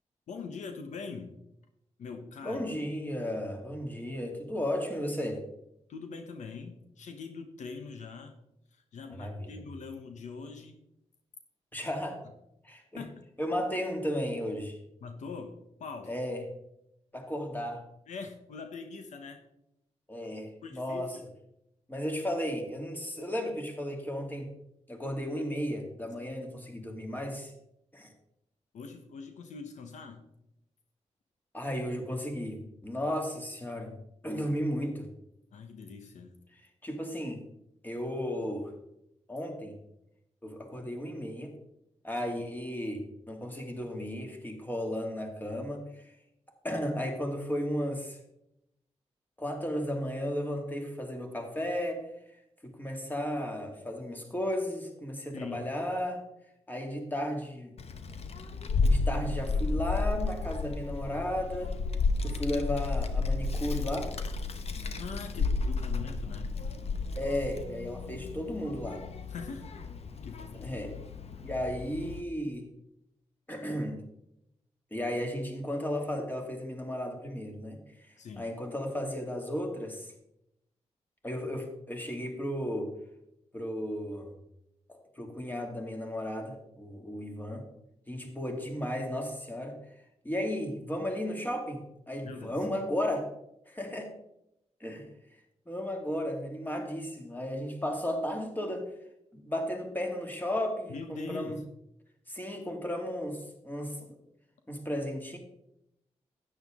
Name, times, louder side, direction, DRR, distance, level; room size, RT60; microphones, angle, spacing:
voice 1, 0.3-1.4 2.0-2.7 5.9-8.3 8.9-10.7 13.0-13.1 15.0-15.5 15.8-16.1 18.1-19.4 20.6-21.2 26.2-26.3 28.7-30.2 35.5-36.3 55.3-55.6 65.0-66.5 69.3-69.8 70.2-70.5 78.2-78.5 92.3-92.5 100.9-101.6, left 5 dB, 80° left, 6 dB, 1.1 m, -42 dB
voice 2, 2.4-5.4 9.1-9.5 11.7-12.2 12.6-13.0 13.4-14.8 16.1-16.4 17.1-17.8 20.1-21.1 21.9-24.5 24.9-27.5 27.9-28.1 31.5-33.9 34.2-35.1 36.8-37.4 37.8-38.7 39.3-39.8 40.4-41.5 42.0-45.8 46.6-48.2 49.4-52.0 52.6-56.2 56.7-57.7 58.8-61.7 62.2-64.1 67.2-69.0 70.6-70.9 71.4-72.7 73.5-74.0 74.9-77.8 78.4-80.1 81.2-82.9 83.5-84.3 84.9-87.6 88.1-89.7 90.2-93.3 93.6-94.1 94.8-95.0 95.7-98.8 99.3-101.6 102.3-104.1 104.7-105.4, equal, 15° left, 2 dB, 2.3 m, -34 dB
Child speech kid speaking, 57.8-72.2, left 3 dB, 60° left, 0.9 m, -32 dB
10.5 x 8.9 x 3.7 m, 0.82 s
cardioid pair, 75°, 12 cm